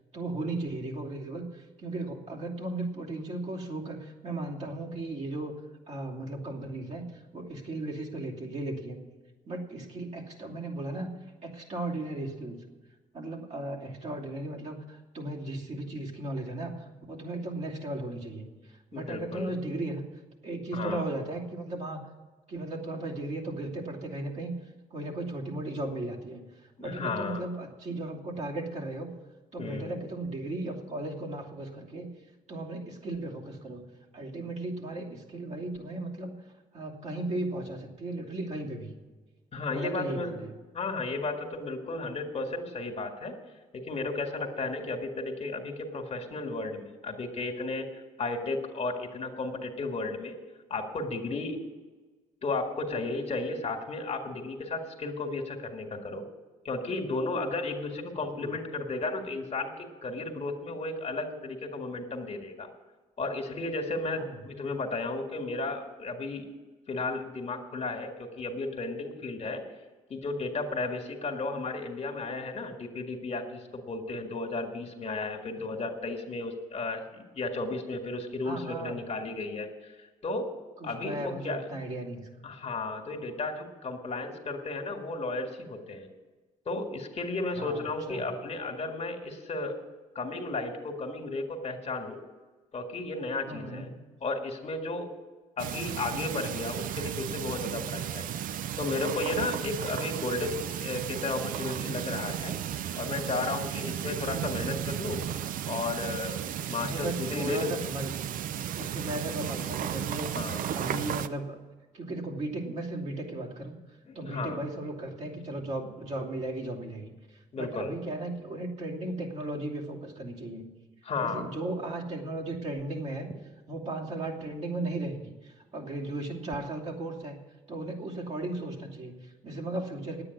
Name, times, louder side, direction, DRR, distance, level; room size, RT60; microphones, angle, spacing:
voice 1, 0.1-5.5 5.9-7.0 7.3-9.0 9.5-11.1 11.4-12.6 13.1-18.5 18.9-20.0 20.4-22.0 22.5-24.5 24.9-26.4 26.8-29.1 29.5-32.1 32.5-33.9 34.1-36.3 36.7-38.9 39.7-40.5 58.3-58.5 64.2-64.4 78.4-79.0 80.8-82.3 87.5-88.3 93.5-93.9 106.8-108.3 108.7-110.3 110.7-111.6 111.9-113.7 114.1-117.1 117.6-120.7 121.2-123.3 123.7-127.4 127.7-130.2, right 2 dB, 50° right, -3 dB, 2.9 m, -36 dB
voice 2, 18.9-19.6 20.7-21.1 26.8-27.4 29.6-30.0 39.5-40.4 40.7-43.3 43.7-50.4 50.7-51.6 52.4-56.3 56.7-62.7 63.2-66.5 66.9-69.6 70.1-79.9 80.2-80.5 80.8-81.6 82.4-86.1 86.7-89.8 90.2-92.2 92.7-93.9 94.2-95.1 95.6-98.3 98.8-102.5 103.0-105.2 105.7-107.8 110.3-110.6 114.1-114.6 117.5-117.9 121.0-121.5, left 3 dB, 50° left, 5 dB, 1.9 m, -34 dB
sound 1, 95.6-111.3, right 10 dB, 70° right, 0.5 m, -34 dB
9.8 x 8.9 x 9.6 m, 1.3 s
cardioid pair, 80°, 15 cm